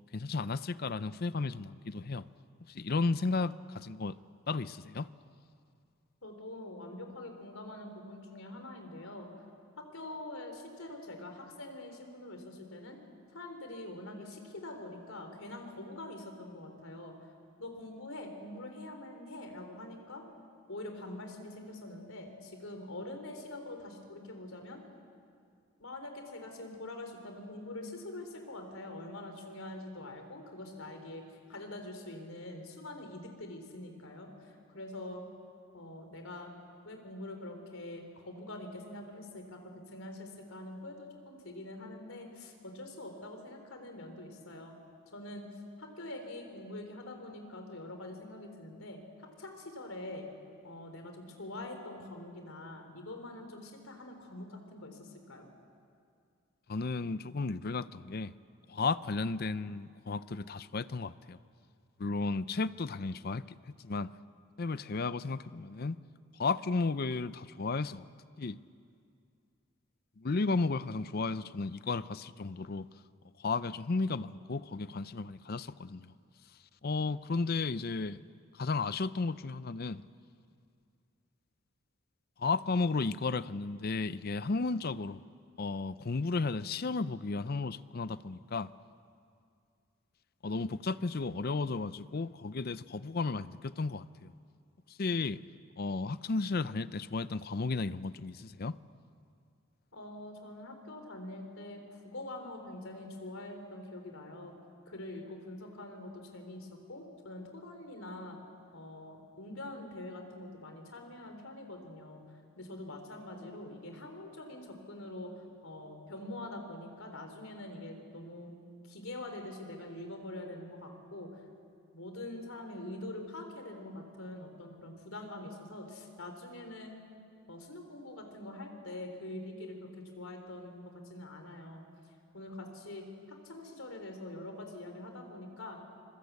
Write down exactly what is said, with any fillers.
괜찮지 않았을까라는 후회감이 좀 남기도 해요. 혹시 이런 생각 가진 거 따로 있으세요? 저도 완벽하게 공감하는 부분 중에 하나인데요. 학교에 실제로 제가 학생의 신분으로 있었을 때는 사람들이 워낙에 시키다 보니까 괜한 거부감이 있었던 것 같아요. 너 공부해, 공부를 해야만 해 라고 하니까 오히려 반발심이 생겼었는데 지금 어른의 시각으로 다시 돌이켜보자면 만약에 제가 지금 돌아갈 수 있다면 공부를 스스로 했을 것 같아요. 얼마나 중요한지도 알고 그것이 나에게 가져다 줄 수 있는 수많은 이득들이 있으니까요. 그래서 어, 내가 왜 공부를 그렇게 거부감 있게 생각을 했을까, 그렇게 등한시했을까 하는 후회도 조금 들기는 하는데 어쩔 수 없다고 생각하는 면도 있어요. 저는 학교 얘기, 공부 얘기 하다 보니까 또 여러 가지 생각이 드는데 학창 시절에 어, 내가 좀 좋아했던 과목이나 이것만은 좀 싫다 하는 과목 같은 거 있었을까요? 저는 조금 유별났던 게 과학 관련된 과학들을 다 좋아했던 것 같아요. 물론 체육도 당연히 좋아했지만 체육을 제외하고 생각해보면은 과학 종목을 다 좋아해서 특히 물리 과목을 가장 좋아해서 저는 이과를 갔을 정도로 어, 과학에 좀 흥미가 많고 거기에 관심을 많이 가졌었거든요. 어, 그런데 이제 가장 아쉬웠던 것 중에 하나는 과학 과목으로 이과를 갔는데 이게 학문적으로 어, 공부를 해야 되는 시험을 보기 위한 학문으로 접근하다 보니까 어, 너무 복잡해지고 어려워져가지고 거기에 대해서 거부감을 많이 느꼈던 것 같아요. 혹시 어, 학창 시절 다닐 때 좋아했던 과목이나 이런 건 좀 있으세요? 어, 저는 학교 다닐 때 국어 과목을 굉장히 좋아했던 기억이 나요. 글을 읽고 분석하는 것도 재미있었고, 저는 토론이나 어, 웅변 대회 같은 것도 많이 참여한 편이거든요. 근데 저도 마찬가지로 이게 학문적인 접근으로 어, 변모하다 보니까 나중에는 이게 너무 기계화되듯이 내가 읽어버려야 되는 것 같고, 모든 사람의 의도를 파악해야 되는 것 같은 어떤 그런 부담감이 있어서 나중에는 어, 수능 공부 같은 거 할 때 글 읽기를 그렇게 좋아했던 것 같지는 않아요. 오늘 같이 학창 시절에 대해서 여러 가지 이야기를 하다 보니까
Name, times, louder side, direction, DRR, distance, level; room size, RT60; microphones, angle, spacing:
voice 1, 0.1-2.3 2.7-4.2 4.5-5.1 56.7-58.3 58.7-61.4 62.0-63.5 63.8-64.1 64.6-66.0 66.4-68.1 68.4-68.6 70.2-72.9 73.4-76.1 76.8-78.2 78.5-80.0 82.4-85.2 85.6-88.7 90.4-94.3 94.9-95.4 95.8-98.8, left 3 dB, 50° left, 16 dB, 0.5 m, -33 dB
voice 2, 6.2-9.3 9.9-13.0 13.3-17.2 17.6-20.2 20.7-24.8 25.8-35.2 35.7-36.5 36.9-39.6 39.9-44.7 45.1-50.3 50.6-55.5 99.9-104.5 104.9-108.4 108.7-112.2 112.6-118.6 118.8-121.4 121.9-127.0 127.5-131.8 132.3-135.8, left 1 dB, 90° left, 5 dB, 3.8 m, -44 dB
25.0 x 22.0 x 8.3 m, 2.3 s
head